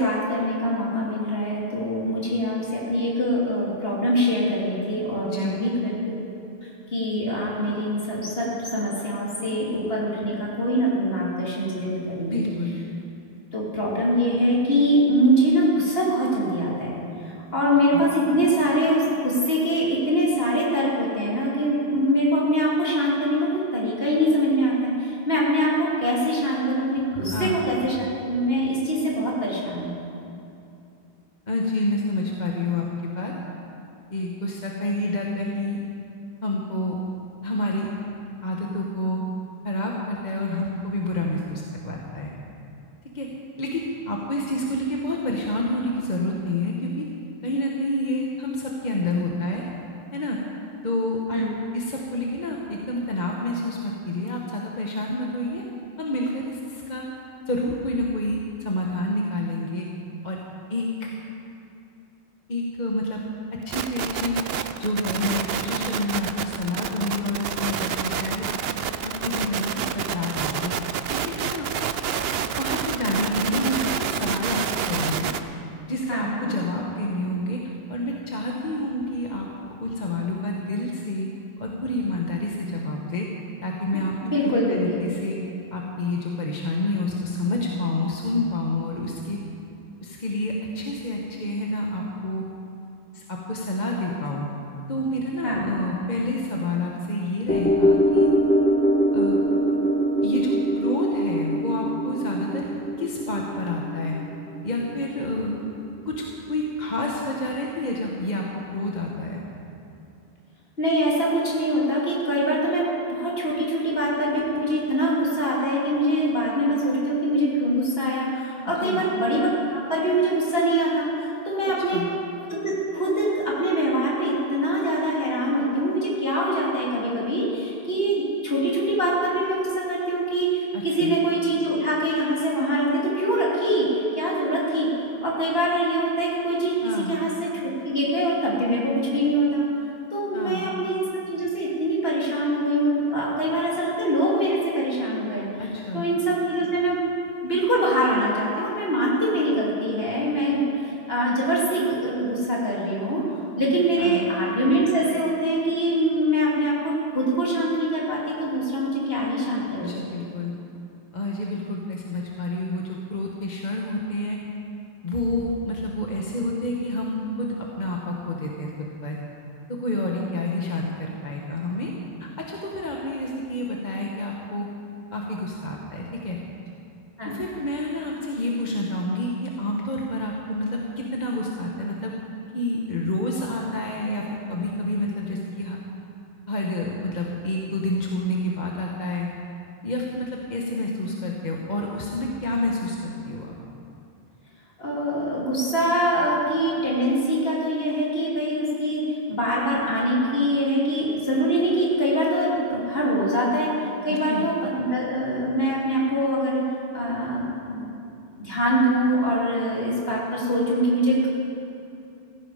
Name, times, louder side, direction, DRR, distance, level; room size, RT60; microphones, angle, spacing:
voice 1, 0.0-5.9 6.9-12.5 13.5-17.0 17.2-29.9 51.3-51.5 76.1-76.5 84.2-85.0 95.4-95.7 110.8-121.1 121.4-122.0 122.5-134.9 135.2-139.6 140.1-145.5 145.9-147.0 147.4-153.3 153.6-160.0 177.2-177.4 194.8-206.6 206.9-207.9 208.4-211.3, equal, 70° left, -5 dB, 3.4 m, -23 dB
voice 2, 5.3-5.6 12.3-12.7 17.9-18.0 27.1-27.6 31.5-33.3 34.1-35.8 36.4-36.9 37.4-37.9 38.4-39.2 39.6-42.3 43.1-43.3 43.6-47.0 47.4-49.6 50.1-50.4 50.8-51.4 51.7-55.6 56.0-57.0 57.5-59.9 60.2-60.4 60.7-61.1 62.5-63.2 63.5-64.4 64.8-68.5 69.0-70.7 71.1-71.7 72.5-75.3 75.9-77.6 77.9-79.5 79.8-81.3 81.6-83.3 83.6-84.1 84.4-85.4 85.7-89.4 90.0-92.4 93.1-94.5 94.9-98.3 99.1-99.4 100.2-102.7 103.0-104.1 104.6-105.5 106.1-106.2 106.5-108.4 108.7-109.4 118.8-119.0 121.9-122.1 130.7-131.1 136.8-137.1 140.3-140.7 145.6-146.0 154.0-154.3 159.8-160.5 161.1-164.4 165.0-169.2 169.7-171.9 172.2-174.7 175.1-176.4 177.2-182.1 182.5-185.8 186.5-189.3 189.8-193.6 204.1-204.5, left 1 dB, 45° left, -1 dB, 1.4 m, -28 dB
sound 1, 63.7-75.4, right 8 dB, 75° right, 0.9 m, -28 dB
sound 2, 97.5-105.9 106.2-106.3, equal, 10° left, 0.6 m, -23 dB
16.0 x 14.5 x 5.0 m, 2.7 s
omnidirectional pair, 1.0 m